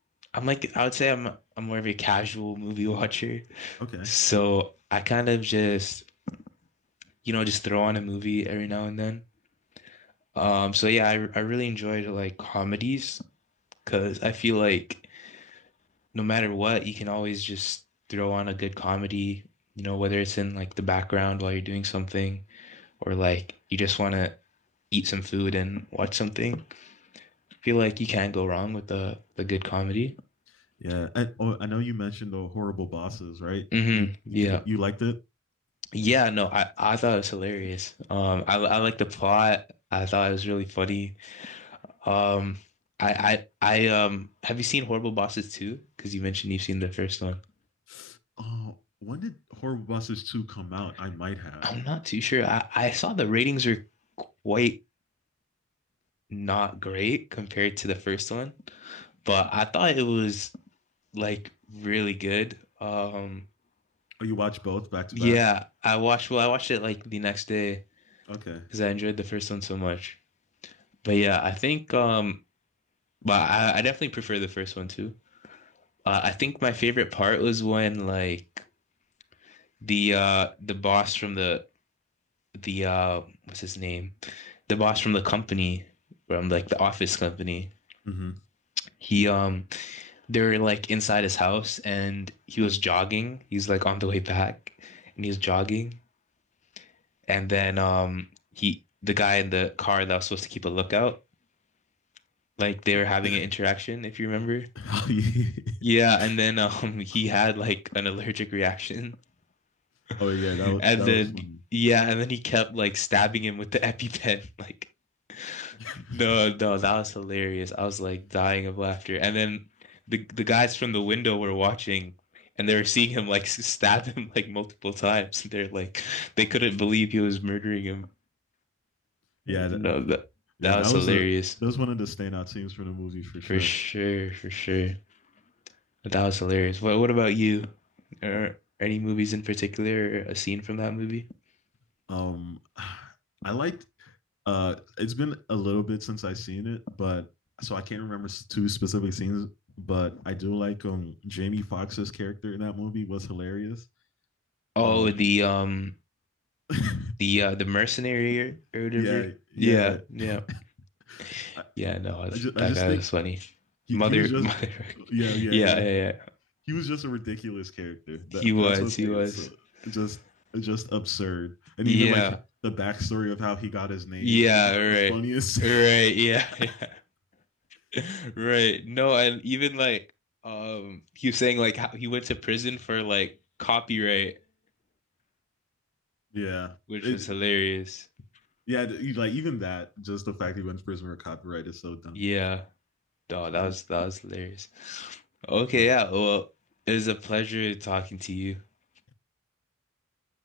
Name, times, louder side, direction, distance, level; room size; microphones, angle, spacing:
voice 1, 0.3-6.0 7.3-9.2 9.8-10.0 10.4-13.2 13.9-14.8 15.1-15.6 16.1-17.8 18.1-19.4 19.8-23.4 23.7-24.3 24.9-27.3 27.6-30.1 33.7-34.6 35.9-39.6 39.9-42.6 43.0-47.4 51.6-53.8 54.4-54.7 56.3-60.5 61.1-61.4 61.7-62.6 62.8-63.4 65.1-67.8 68.7-70.1 70.6-70.7 71.0-72.4 73.2-75.1 75.4-75.6 76.0-78.4 79.8-81.6 82.6-85.8 86.3-87.7 89.0-94.5 94.8-96.0 96.8-96.9 97.3-98.2 98.6-98.8 99.0-101.1 102.6-104.7 105.8-109.2 110.1-111.4 111.7-114.7 115.3-119.6 119.9-122.1 122.6-128.1 129.5-130.2 130.6-131.5 133.4-135.0 136.0-137.7 138.2-138.5 138.8-141.2 154.8-155.9 157.2-159.2 159.6-160.4 161.2-163.4 163.9-164.7 165.2-166.1 168.3-169.5 169.8-170.0 171.9-172.4 174.2-175.2 175.6-176.7 177.9-180.0 180.4-183.3 183.6-184.3 186.9-188.1 192.1-192.6 193.3-195.2 195.5-196.4 196.9-198.6, left 4 dB, 35° left, 0.7 m, -26 dB
voice 2, 3.8-4.1 30.8-33.7 33.9-34.1 34.4-35.2 47.9-48.7 49.0-51.7 64.2-65.4 68.3-68.7 88.1-88.4 103.2-103.4 104.8-105.8 106.2-106.3 110.2-111.6 115.8-116.2 129.5-129.8 130.6-131.2 131.6-133.7 142.1-143.1 143.4-144.1 144.5-147.3 147.6-149.5 149.8-153.8 154.8-155.3 156.7-157.1 159.0-160.6 161.1-161.7 162.3-163.0 163.9-164.5 165.0-165.8 166.7-169.5 169.8-170.2 170.5-172.3 172.6-174.6 175.1-175.9 176.4-176.7 186.3-187.3 188.7-192.2 193.5-193.7 195.7-195.9, left 4 dB, 80° left, 0.7 m, -30 dB
8.6 x 7.6 x 2.5 m
head